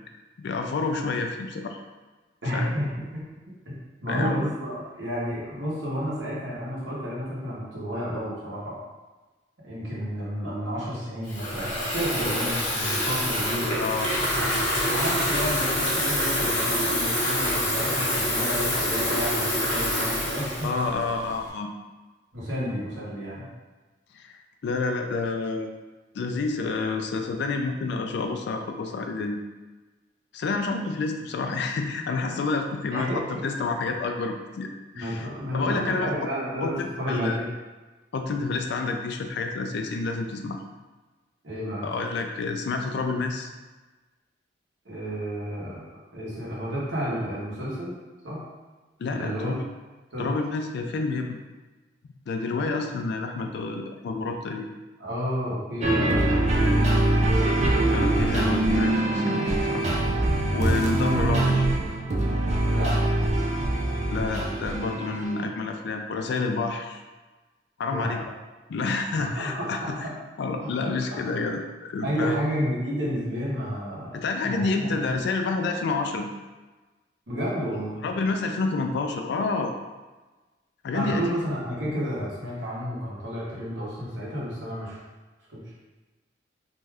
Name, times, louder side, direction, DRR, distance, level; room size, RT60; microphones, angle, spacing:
voice 1, 0.4-1.8 2.5-2.7 4.1-4.4 13.8-14.1 20.6-21.7 24.1-24.3 24.6-25.7 26.1-29.4 30.3-34.7 35.0-35.3 35.5-36.1 36.6-37.4 38.1-40.6 41.8-43.5 49.0-49.7 50.2-51.3 52.3-54.7 57.9-59.9 60.5-61.7 64.1-67.0 67.8-68.2 68.7-70.1 70.4-72.4 74.1-76.3 78.0-79.7 80.8-81.3, left 3 dB, 65° left, 4 dB, 0.3 m, -29 dB
voice 2, 2.4-3.2 4.0-8.7 9.6-13.8 14.3-20.8 22.3-23.5 32.9-33.2 34.9-37.5 41.4-41.9 44.8-45.8 46.1-47.9 48.2-48.4 49.1-49.5 50.1-50.3 55.0-56.9 62.7-62.9 67.9-68.1 69.2-70.1 70.6-71.3 72.0-75.0 77.3-78.0 80.9-85.0 85.5-85.6, equal, 70° right, -7 dB, 1.0 m, -31 dB
Water tap faucet / Fill (with liquid), 11.2-21.5, left 1 dB, 45° left, 0.9 m, -26 dB
sound 1, 55.8-65.4, right 1 dB, 40° right, 0.4 m, -23 dB
2.6 x 2.3 x 3.3 m, 1.2 s
head